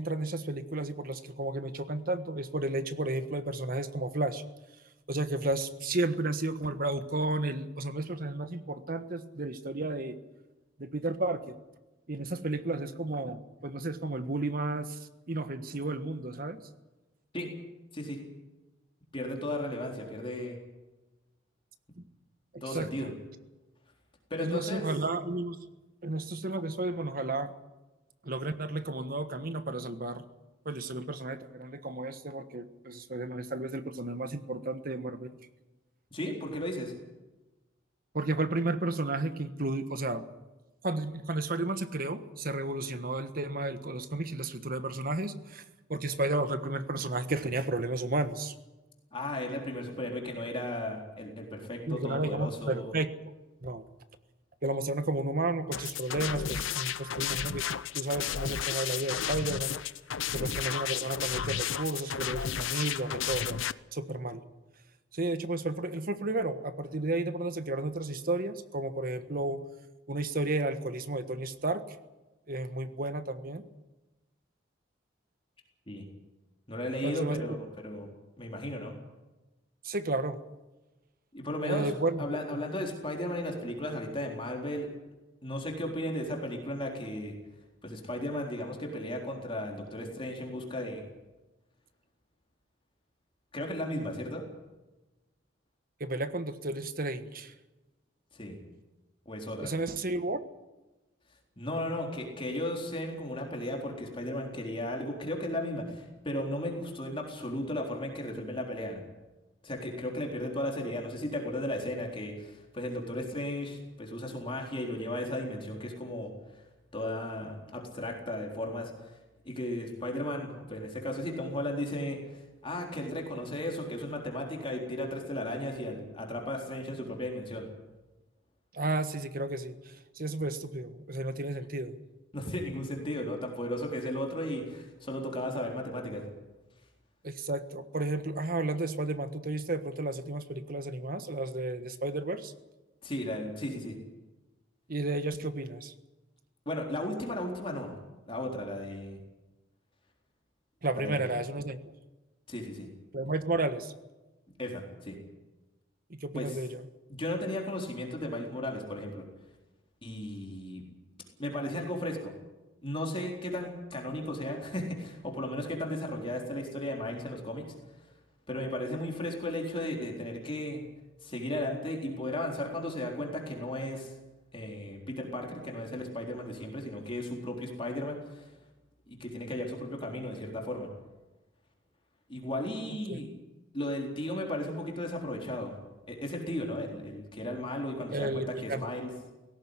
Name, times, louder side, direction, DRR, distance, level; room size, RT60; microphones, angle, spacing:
voice 1, 0.0-4.4 5.1-10.2 10.8-11.5 12.1-15.0 15.3-16.6 22.5-23.1 24.4-25.6 26.0-27.5 28.2-30.2 30.6-35.3 38.1-40.2 40.8-45.6 45.9-48.5 51.9-53.1 53.6-53.8 54.6-57.6 57.9-59.7 60.3-63.6 63.9-64.4 65.1-69.6 70.1-71.8 72.5-73.6 77.0-77.6 79.8-80.4 81.6-82.3 96.0-97.5 99.6-100.4 128.7-132.0 137.2-142.5 144.9-145.9 150.8-151.8 153.1-153.9 156.1-156.8 183.1-183.2 188.1-188.9, right 2 dB, 50° right, 11 dB, 1.4 m, -32 dB
voice 2, 19.1-20.6 22.6-23.1 24.3-24.9 36.1-36.9 49.1-52.9 60.3-60.5 75.9-76.0 76.7-78.1 78.4-78.9 81.3-81.9 82.2-84.9 85.4-87.3 87.8-91.0 93.5-94.4 98.3-98.5 99.3-99.7 101.6-109.0 109.6-116.6 116.9-119.2 119.4-127.7 132.3-136.2 143.0-144.0 146.7-147.9 148.3-149.2 151.0-151.3 152.5-152.9 154.6-155.2 156.3-156.6 157.1-159.2 160.0-160.8 161.4-162.3 162.8-167.6 168.0-168.1 168.5-170.9 171.2-174.1 174.5-178.5 179.1-180.9 182.3-183.3 183.7-185.7 186.1-189.1, left 1 dB, 25° left, 1 dB, 4.0 m, -35 dB
sound 1, 55.7-63.7, left 9 dB, 90° left, 0.6 m, -33 dB
18.5 x 17.5 x 9.9 m, 1.1 s
head